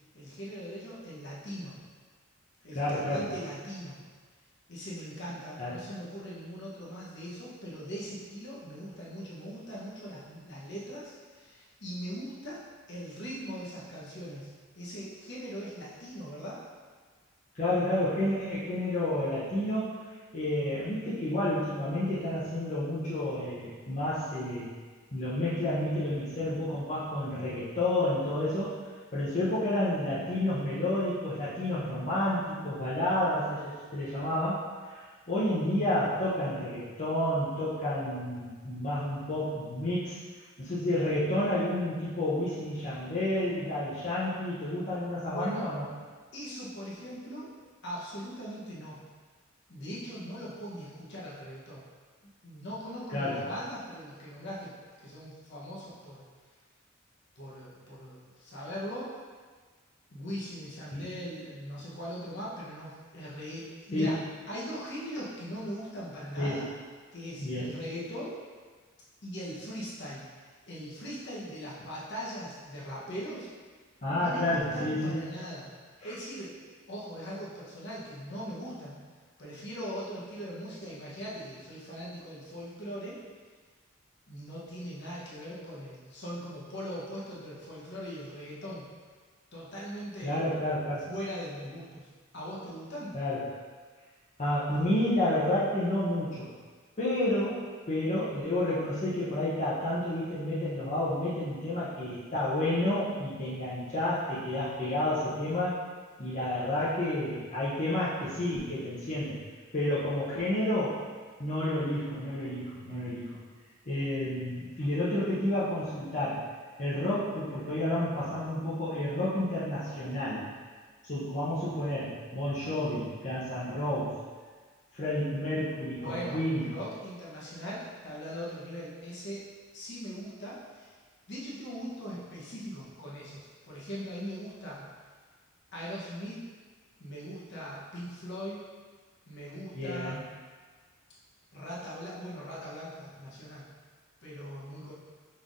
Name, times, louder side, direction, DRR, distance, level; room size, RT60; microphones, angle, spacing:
voice 1, 0.1-1.7 2.6-4.0 4.7-12.6 12.9-14.5 14.8-16.6 45.3-45.7 46.3-47.5 47.8-49.0 49.7-51.8 52.4-54.7 55.0-56.2 57.4-59.2 60.1-64.2 64.5-66.7 67.1-68.4 69.2-73.5 74.1-75.7 76.0-76.6 76.9-79.0 79.4-83.2 84.3-88.8 89.5-90.5 91.1-92.1 92.3-93.2 126.0-129.4 129.7-130.9 131.3-134.8 135.7-136.4 137.0-138.7 139.3-140.2 141.5-143.6 144.2-144.9, equal, 55° left, -6 dB, 1.1 m, -40 dB
voice 2, 2.7-3.3 5.6-5.7 17.5-20.0 20.3-24.7 25.1-28.8 29.1-40.2 40.6-45.8 53.1-53.5 60.9-61.0 63.9-64.1 66.4-66.6 67.4-67.7 74.0-75.2 76.0-76.1 90.2-91.1 93.1-93.4 94.4-96.5 97.0-105.8 106.2-109.4 109.7-111.0 111.4-113.3 113.9-116.4 116.8-120.5 121.1-124.2 124.9-126.7 139.7-140.2, left 1 dB, 35° left, -11 dB, 0.8 m, -30 dB
5.5 x 3.3 x 2.6 m, 1.5 s
head